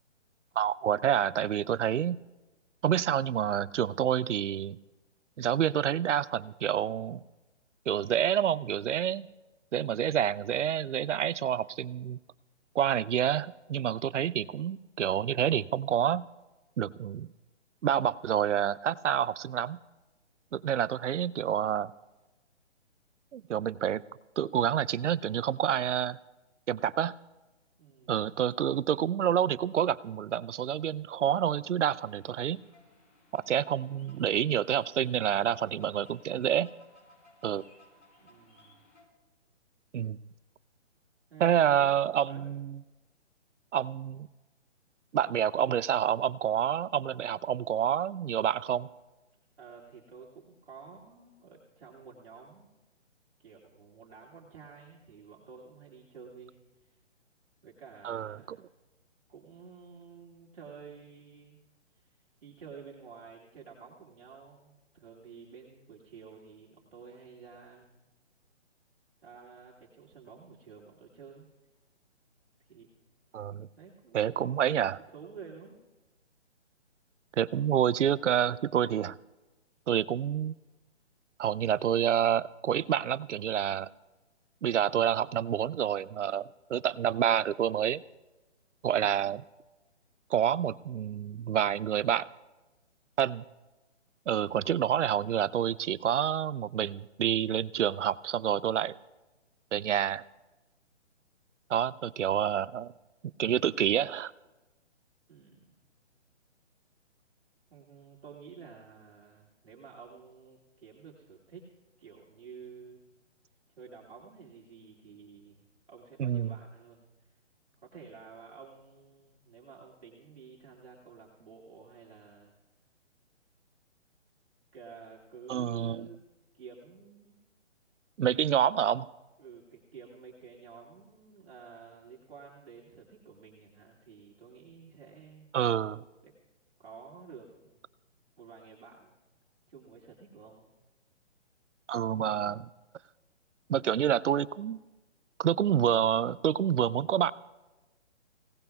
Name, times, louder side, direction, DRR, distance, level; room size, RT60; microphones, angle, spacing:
voice 1, 0.6-2.2 2.8-4.8 5.4-7.2 7.9-9.3 9.7-12.2 12.7-16.3 16.8-17.3 17.8-19.8 20.5-21.9 23.3-24.0 24.4-26.2 26.7-27.1 28.1-32.6 33.3-36.7 37.4-37.6 39.9-40.2 41.4-42.8 43.7-44.3 45.1-48.9 58.0-58.4 73.3-73.7 74.1-75.0 77.4-79.2 79.9-80.5 81.4-83.9 84.6-88.0 88.8-89.4 90.3-92.3 93.2-93.4 94.3-98.9 99.7-100.2 101.7-102.9 103.4-104.3 116.2-116.6 125.5-126.1 128.2-129.1 135.5-136.0 141.9-142.7 143.7-144.8 145.4-147.3, right 9 dB, 80° right, 19 dB, 0.6 m, -28 dB
voice 2, 27.8-28.2 38.2-38.8 41.3-42.0 42.2-42.5 49.6-52.7 53.4-56.6 56.8-57.0 57.6-58.7 59.3-61.6 61.9-67.9 69.2-71.5 72.7-72.9 73.5-74.6 74.9-75.8 105.3-105.8 107.7-111.6 112.0-113.0 113.8-117.3 117.8-122.5 124.7-126.2 126.5-127.4 129.4-135.5 136.2-136.3 136.8-137.9 138.4-139.1 139.7-140.7, right 6 dB, 50° right, -4 dB, 2.5 m, -51 dB
sound 1, 32.0-39.0, left 1 dB, 80° left, 5.0 m, -60 dB
26.5 x 18.0 x 2.4 m, 1.1 s
hypercardioid pair, 175°, 36 cm